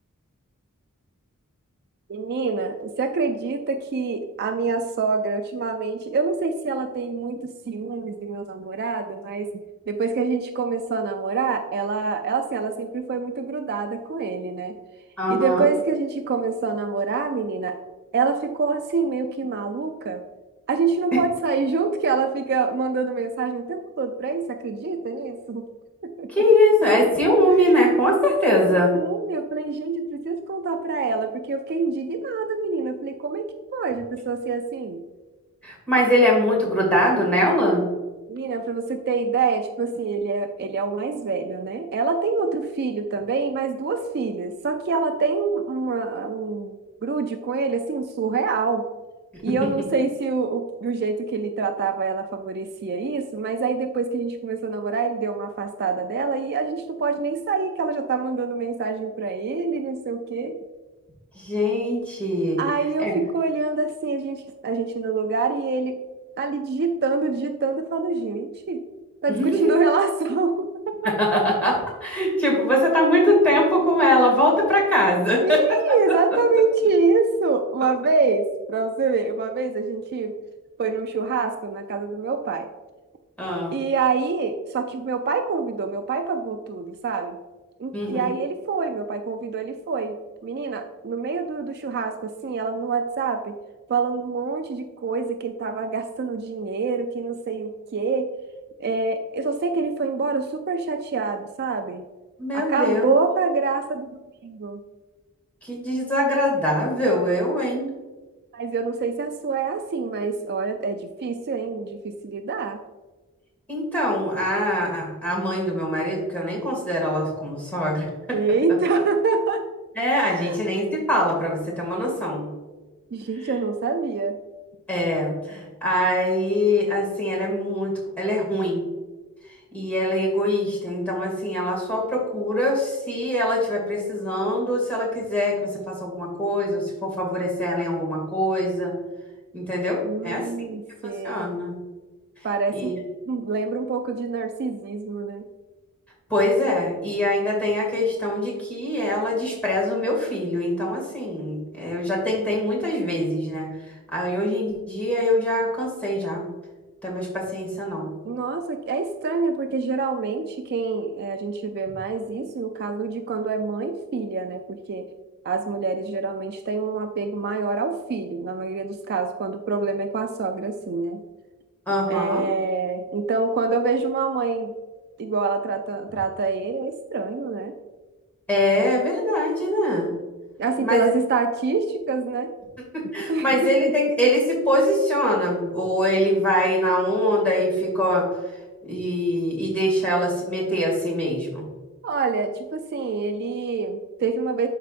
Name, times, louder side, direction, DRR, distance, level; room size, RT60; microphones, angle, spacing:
voice 1, 2.1-9.5 9.9-14.8 15.3-17.8 18.1-20.2 20.7-25.6 26.0-26.3 28.7-35.0 38.3-48.9 49.4-60.6 62.6-66.0 66.4-68.8 69.2-71.1 75.4-80.4 80.8-82.7 83.7-87.4 87.8-90.2 90.4-93.6 93.9-98.3 98.8-102.0 102.5-104.8 108.5-112.8 118.3-119.7 120.2-120.6 123.1-124.4 140.0-141.5 142.4-142.9 143.3-145.5 158.2-165.1 165.4-171.2 172.1-174.7 175.2-177.7 180.6-182.5 183.3-183.9 192.0-194.7, right 4 dB, 45° right, 6 dB, 0.4 m, -26 dB
voice 2, 15.2-15.7 26.3-28.9 35.6-37.8 61.3-62.6 63.0-63.2 69.3-69.7 71.0-75.8 83.4-83.7 87.9-88.3 102.4-103.2 105.6-107.9 113.7-118.4 120.0-122.5 123.4-123.5 124.9-128.8 129.7-138.9 139.5-140.4 141.2-141.7 142.7-142.9 146.3-153.7 154.1-156.5 157.0-158.1 171.9-172.4 178.5-180.1 180.8-181.1 183.1-188.2 188.8-191.6, left 1 dB, 5° left, -3 dB, 2.2 m, -22 dB
11.5 x 4.6 x 2.5 m, 1.2 s
head